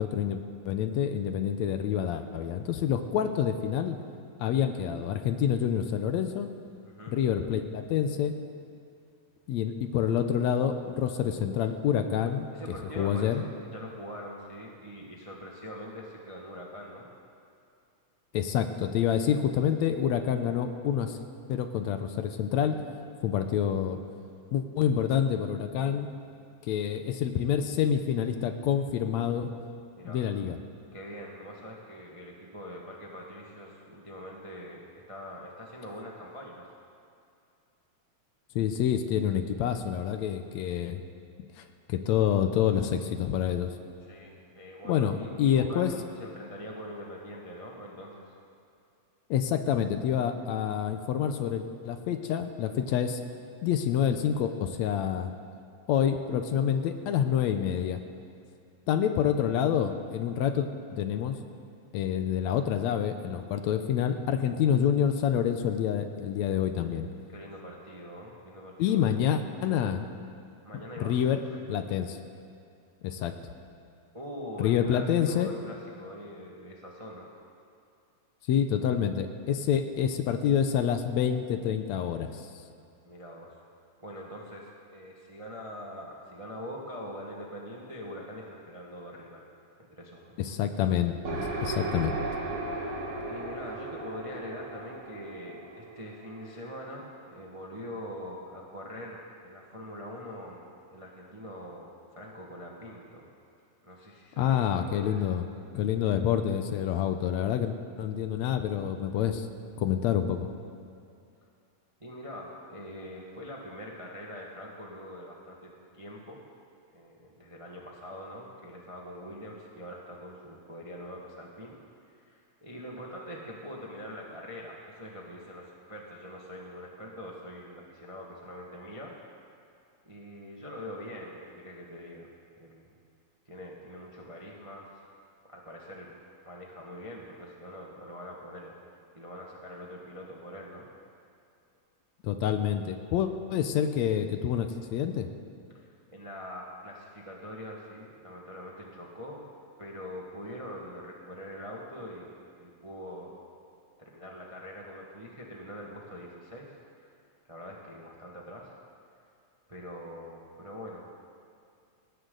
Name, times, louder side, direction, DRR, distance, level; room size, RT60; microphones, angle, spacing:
voice 1, 0.0-4.0 4.4-6.5 7.1-8.3 9.5-12.5 13.0-13.4 18.3-21.2 21.5-22.8 23.2-24.0 24.5-26.1 26.6-29.5 30.0-30.6 38.6-41.0 41.6-43.7 44.8-45.9 49.3-53.2 53.6-55.3 55.9-58.0 58.9-61.4 61.9-67.1 68.8-70.0 71.0-71.4 71.7-72.2 73.0-73.3 74.6-75.5 78.5-82.5 90.4-92.2 104.4-105.5 105.7-109.5 109.8-110.5 142.2-145.3, left 9 dB, 75° left, 8 dB, 1.9 m, -27 dB
voice 2, 6.9-7.2 12.5-17.1 30.0-30.2 30.9-36.6 44.0-48.3 52.9-53.0 67.3-69.1 70.6-71.2 71.4-71.7 74.1-77.3 83.0-83.6 84.0-89.4 89.8-90.4 93.3-103.3 103.8-105.2 112.0-116.4 116.9-121.8 122.1-129.1 130.0-132.3 132.6-132.9 133.4-134.9 135.5-136.1 136.4-138.7 139.1-140.9 145.7-149.4 149.8-152.3 152.6-153.3 154.0-156.7 157.0-157.1 157.5-158.7 159.7-161.2, equal, 20° right, -2 dB, 0.8 m, -43 dB
sound 1, 91.2-96.9, right 2 dB, 50° right, 2.8 m, -36 dB
19.5 x 17.0 x 3.9 m, 2.4 s
omnidirectional pair, 3.3 m